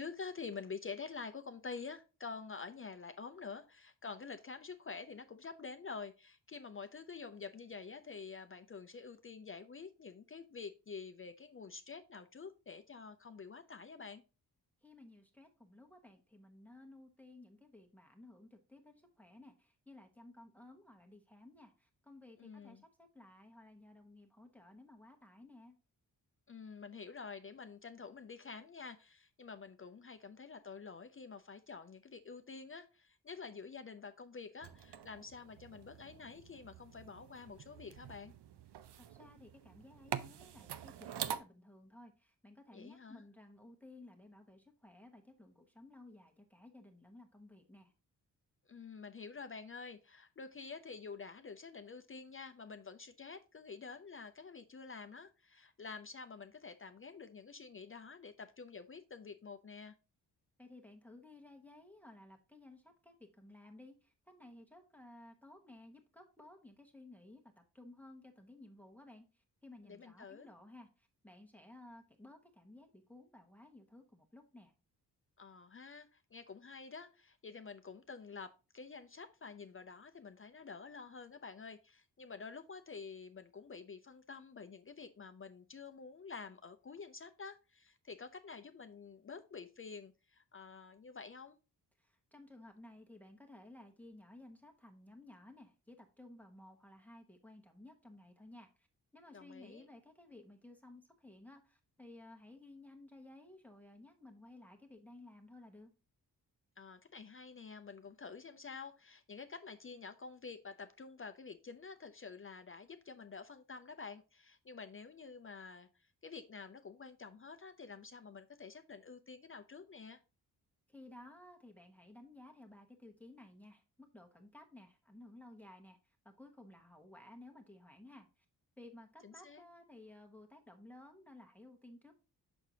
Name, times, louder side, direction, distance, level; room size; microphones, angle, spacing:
voice 1, 0.0-14.2 22.4-22.8 26.5-38.3 42.7-43.2 48.7-60.0 69.8-70.5 75.4-91.6 99.3-99.9 106.8-120.2 129.2-129.6, left 5 dB, 35° left, 0.5 m, -49 dB
voice 2, 14.8-25.8 38.9-47.9 60.6-74.7 92.0-98.9 99.1-105.9 120.9-128.4 128.8-132.1, left 2 dB, 5° left, 1.0 m, -57 dB
sound 1, 34.6-41.4, right 9 dB, 85° right, 0.7 m, -46 dB
6.5 x 6.2 x 2.7 m
cardioid pair, 105°, 39 cm